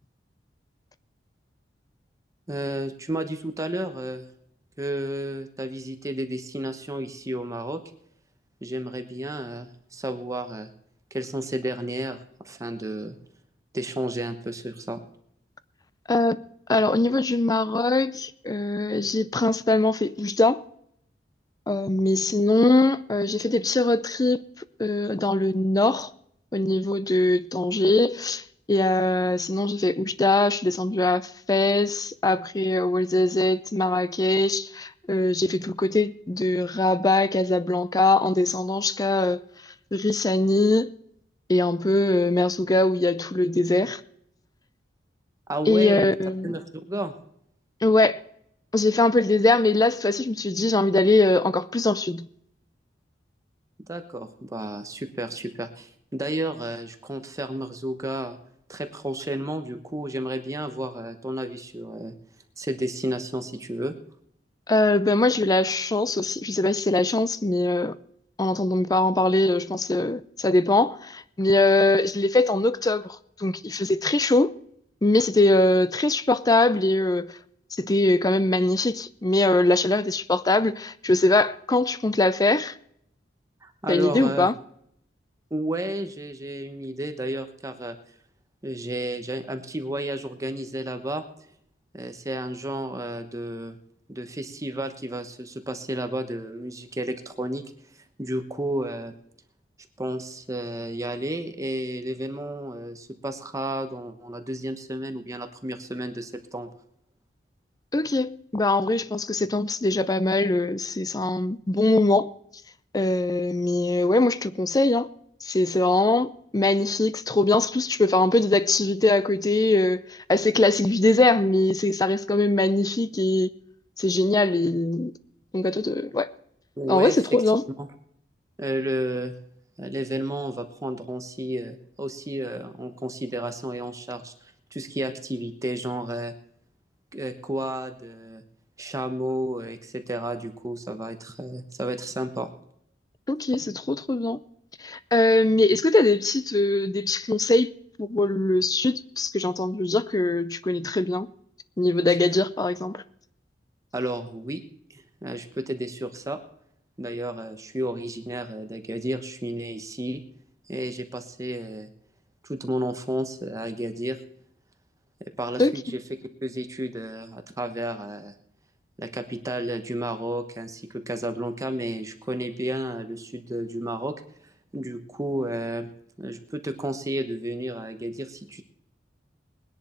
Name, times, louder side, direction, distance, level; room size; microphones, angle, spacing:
voice 1, 2.5-4.3 4.8-7.8 8.6-10.7 11.1-12.2 12.4-13.2 13.7-15.0 45.5-46.1 46.4-47.1 53.9-58.4 58.7-62.1 62.6-63.9 83.6-84.5 85.5-88.0 88.6-91.2 91.9-93.8 94.1-97.6 98.2-99.1 100.0-106.7 126.8-127.2 127.8-127.9 128.6-129.3 129.8-134.3 134.7-136.3 137.1-138.4 138.8-142.5 153.9-154.6 154.9-156.4 157.0-160.2 160.7-161.9 162.4-164.2 165.4-166.0 166.4-168.3 169.0-174.1 174.7-175.9 176.2-178.6, right 1 dB, 20° right, 1.0 m, -32 dB
voice 2, 16.1-16.4 16.7-20.6 21.7-24.4 24.8-26.1 26.5-39.4 39.9-40.9 41.5-44.0 45.7-46.6 47.8-48.2 48.7-52.3 64.7-68.0 68.4-74.5 75.0-77.4 77.8-82.8 83.9-84.5 107.9-112.3 112.9-115.1 115.4-123.5 124.0-125.1 125.5-126.3 126.9-127.6 143.3-144.4 144.8-147.7 148.0-151.3 151.8-153.0 165.6-166.0, left 2 dB, 20° left, 0.5 m, -22 dB
20.0 x 10.5 x 4.4 m
head